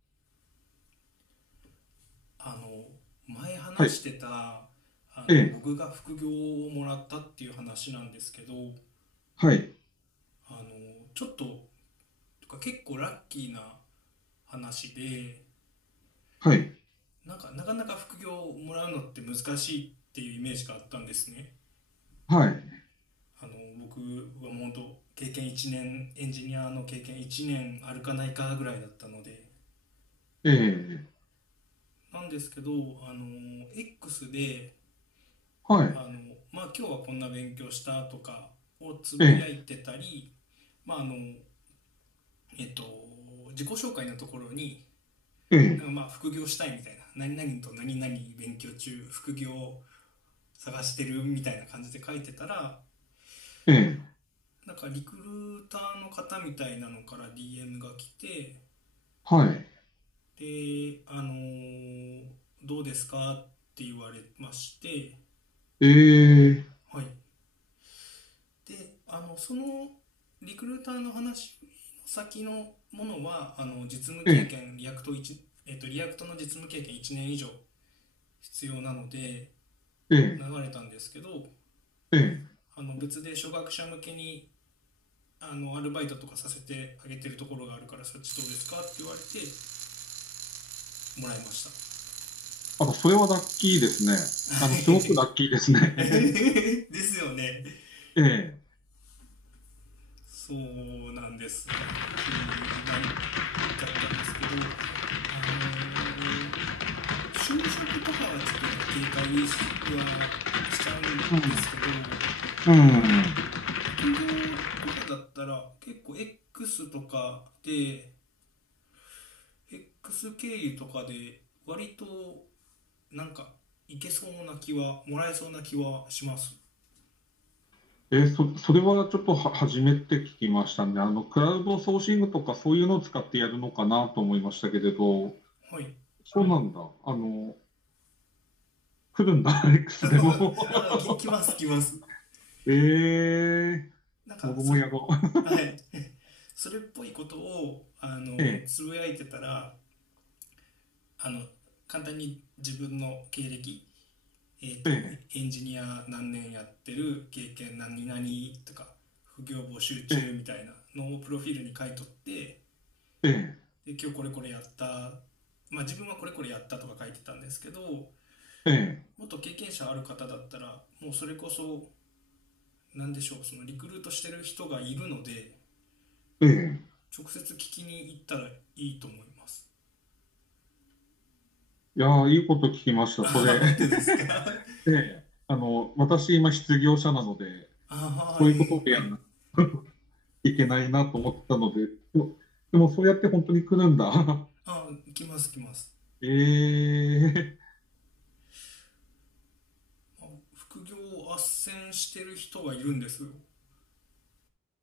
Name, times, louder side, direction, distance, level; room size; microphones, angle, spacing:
voice 1, 2.4-3.0 3.3-4.6 5.1-8.8 10.5-11.6 12.5-13.8 14.5-15.4 17.2-19.9 20.1-21.5 23.4-29.5 32.1-34.7 35.9-38.5 38.8-40.3 40.9-41.4 42.5-44.8 45.8-50.0 50.6-52.7 53.2-53.7 54.6-58.6 60.4-62.3 62.6-63.4 63.8-65.1 66.9-67.1 67.8-68.3 68.7-69.9 70.4-71.5 71.8-75.4 75.7-77.6 78.5-79.4 80.4-81.5 82.8-84.4 85.4-89.5 91.2-91.7 94.5-95.2 96.0-98.2 99.2-99.3 100.3-103.2 103.8-106.6 107.3-110.3 110.7-112.2 112.9-113.2 113.9-118.1 119.0-119.4 119.7-121.3 121.7-122.4 123.1-123.5 123.9-126.5 135.6-135.9 140.0-142.0 142.3-142.7 144.3-144.8 145.4-149.7 151.2-151.5 151.9-153.8 154.6-158.9 159.3-162.5 163.9-165.2 165.7-168.0 168.4-168.6 169.2-171.9 172.9-175.5 177.1-179.6 183.2-184.9 187.9-189.1 194.7-195.8 198.5-198.8 200.2-203.4, left 3 dB, 80° left, 3.3 m, -36 dB
voice 2, 22.3-22.6 30.4-31.0 35.6-36.0 39.2-39.4 45.5-45.8 53.7-54.0 59.3-59.6 65.8-66.6 74.3-74.5 80.1-80.4 82.1-82.5 92.8-94.3 94.6-96.2 98.2-98.6 111.3-111.6 112.6-113.4 128.1-135.3 136.3-137.5 139.1-141.2 142.7-143.8 144.4-145.6 148.4-148.6 154.8-155.1 160.1-160.3 163.2-163.5 168.7-169.0 176.4-176.8 182.0-184.2 184.9-185.2 185.5-187.6 188.4-189.2 189.5-189.8 190.4-191.9 192.1-192.3 192.7-194.4 196.2-197.5, left 2 dB, 20° left, 0.7 m, -22 dB
sound 1, 88.3-95.2, right 9 dB, 85° right, 1.7 m, -37 dB
sound 2, 101.7-115.1, left 7 dB, 60° left, 1.0 m, -32 dB
13.0 x 6.2 x 4.6 m
head